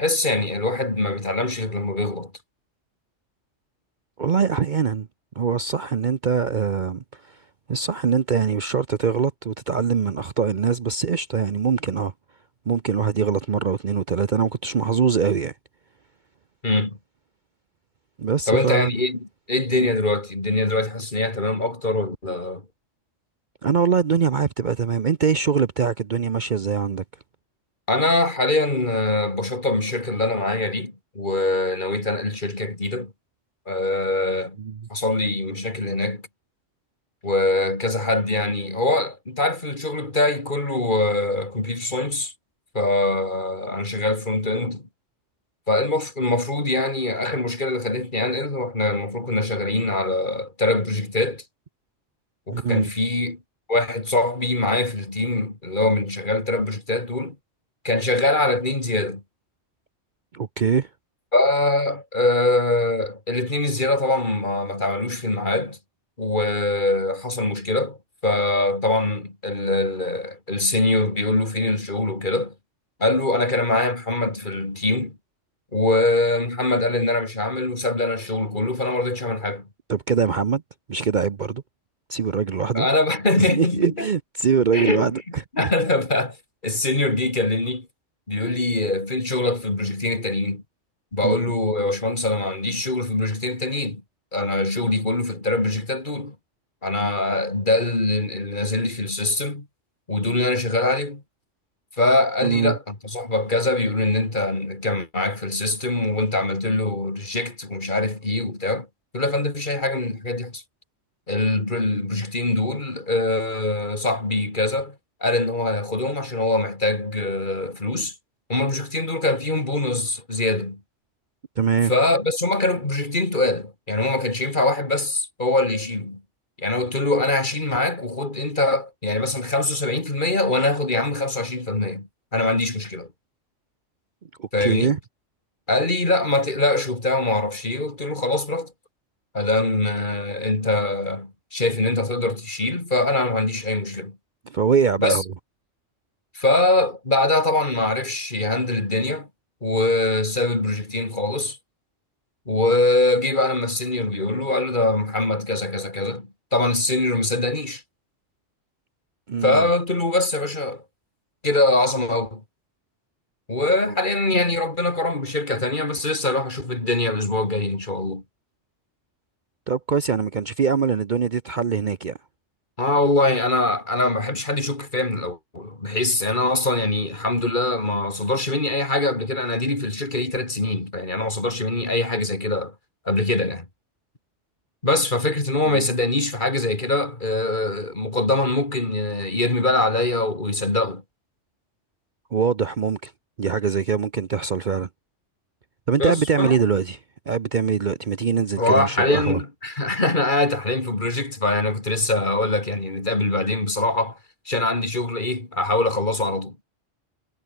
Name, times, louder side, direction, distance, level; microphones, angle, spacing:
voice 1, 0.0-2.3 16.6-17.0 18.5-22.6 27.9-33.1 33.7-34.6 34.9-36.2 37.2-42.3 42.7-44.8 45.7-51.4 52.5-53.4 53.7-57.3 57.8-59.2 61.3-65.8 66.2-68.0 68.2-72.5 73.0-75.2 75.7-79.7 82.7-84.1 84.7-85.1 85.6-86.4 86.6-87.9 88.3-90.6 91.1-94.0 94.3-96.3 96.8-99.7 100.1-101.2 102.0-108.9 109.1-110.6 111.3-114.9 115.2-118.1 118.5-120.8 121.9-126.2 126.6-133.1 134.5-134.9 135.7-138.7 139.3-144.2 145.0-145.2 146.3-149.3 149.6-151.6 152.5-157.8 159.4-160.8 161.4-162.4 163.5-168.2 172.8-182.7 183.0-183.7 184.8-191.0 196.0-196.6 198.6-204.2 204.5-206.6, left 2 dB, 40° left, 3.2 m, -23 dB
voice 2, 4.2-5.1 5.4-7.4 7.7-12.1 12.7-15.5 18.2-18.9 19.7-19.9 23.6-27.0 34.6-34.7 52.5-52.9 60.3-60.9 79.9-80.6 80.9-81.6 82.1-82.9 83.4-85.4 91.2-91.3 102.4-102.7 121.6-121.9 134.4-135.0 144.5-145.2 159.3-159.7 169.7-172.1 185.7-185.9 192.3-193.1 193.4-194.9 195.9-197.0 197.3-199.4, right 6 dB, 45° right, 0.8 m, -23 dB
omnidirectional pair, 1.2 m